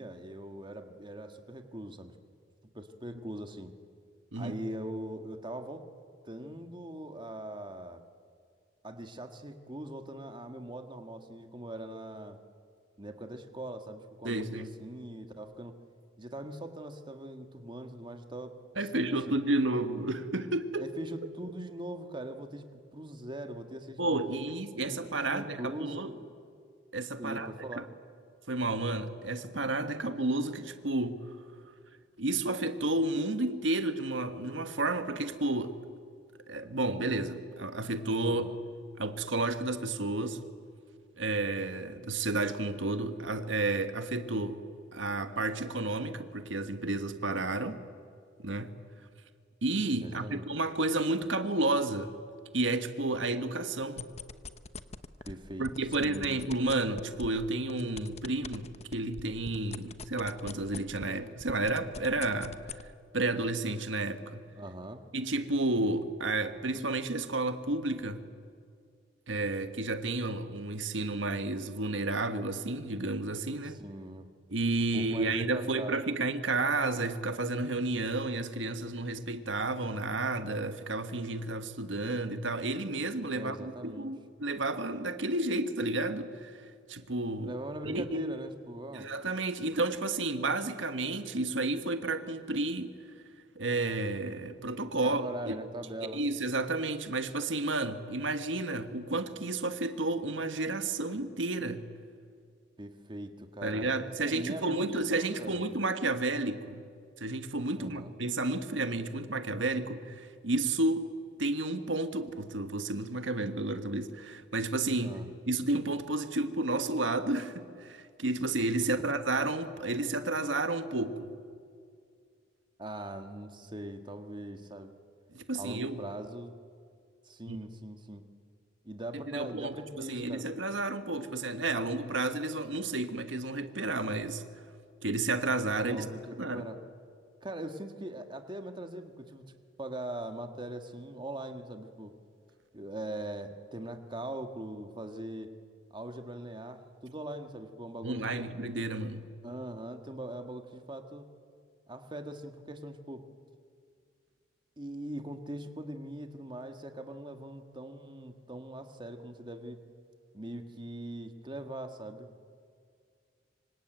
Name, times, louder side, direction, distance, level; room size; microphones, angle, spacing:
voice 1, 0.0-2.1 2.7-3.7 4.4-5.9 6.2-8.0 8.8-12.4 13.0-15.7 16.2-18.6 18.9-19.4 20.8-24.2 24.7-25.0 25.3-26.3 27.2-27.9 38.2-38.6 50.0-50.5 55.2-55.7 56.0-56.5 64.5-65.0 73.6-74.3 74.9-76.1 83.3-84.1 87.4-89.1 95.0-96.2 102.8-104.9 105.2-105.6 107.7-108.1 115.0-115.3 122.8-124.9 125.5-126.5 127.2-128.2 128.8-130.4 135.8-136.8 137.4-139.4 139.8-142.1 142.7-145.5 145.9-148.5 149.4-151.2 151.9-153.2 154.8-159.8 160.3-162.3, right 1 dB, 25° right, 1.7 m, -41 dB
voice 2, 14.2-14.7 18.7-20.9 24.0-26.1 26.9-27.8 28.5-31.4 32.2-35.7 36.5-38.5 39.0-40.4 41.2-44.6 44.9-47.8 48.4-48.7 49.6-52.2 52.5-54.1 55.6-62.6 63.1-64.5 65.1-68.3 69.3-73.8 74.5-86.6 86.9-87.5 87.8-88.3 88.9-92.9 93.5-95.6 96.1-101.9 103.6-106.9 107.2-111.1 111.4-115.2 115.5-121.3 125.3-126.0 127.5-127.6 129.3-134.4 135.0-136.0 136.4-136.7 148.0-149.3, right 2 dB, 90° right, 1.5 m, -31 dB
sound 1, 53.8-55.3 55.6-61.1 61.4-62.8, left 4 dB, 35° left, 0.9 m, -42 dB
26.0 x 25.0 x 9.2 m
head